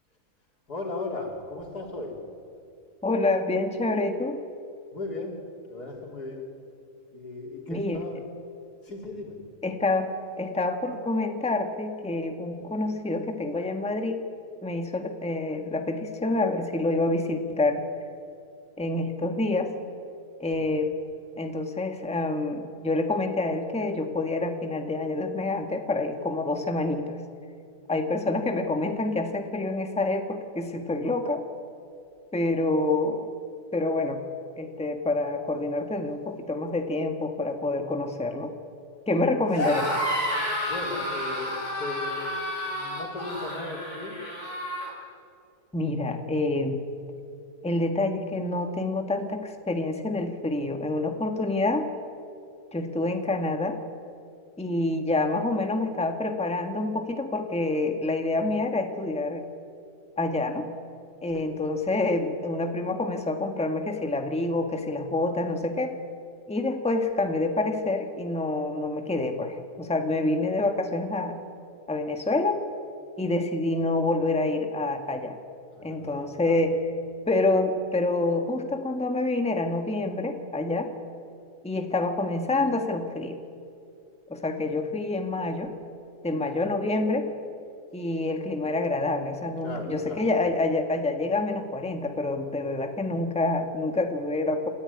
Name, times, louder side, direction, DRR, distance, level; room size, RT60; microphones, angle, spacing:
voice 1, 0.7-2.1 4.9-5.4 5.7-6.5 7.1-8.2 8.8-9.4 20.5-20.7 40.6-44.2 61.3-61.4 75.7-76.6 89.6-90.3, left 2 dB, 85° left, 0 dB, 4.3 m, -37 dB
voice 2, 3.0-4.4 7.7-8.0 9.6-10.1 10.4-14.2 14.6-17.8 18.8-19.7 20.4-20.9 21.4-27.2 27.9-31.4 32.3-33.3 33.7-34.2 34.6-38.5 39.1-39.9 45.7-46.8 47.6-51.9 52.7-53.8 54.6-59.5 60.2-60.7 61.2-66.0 66.5-71.4 71.9-72.6 73.2-75.4 75.8-76.8 77.3-80.9 81.6-83.4 84.3-85.7 86.2-87.3 87.9-94.7, left 2 dB, 5° left, 5 dB, 1.4 m, -27 dB
sound 1, 39.5-44.9, equal, 45° left, 4.9 m, -30 dB
28.0 x 13.5 x 9.7 m, 2.5 s
omnidirectional pair, 1.6 m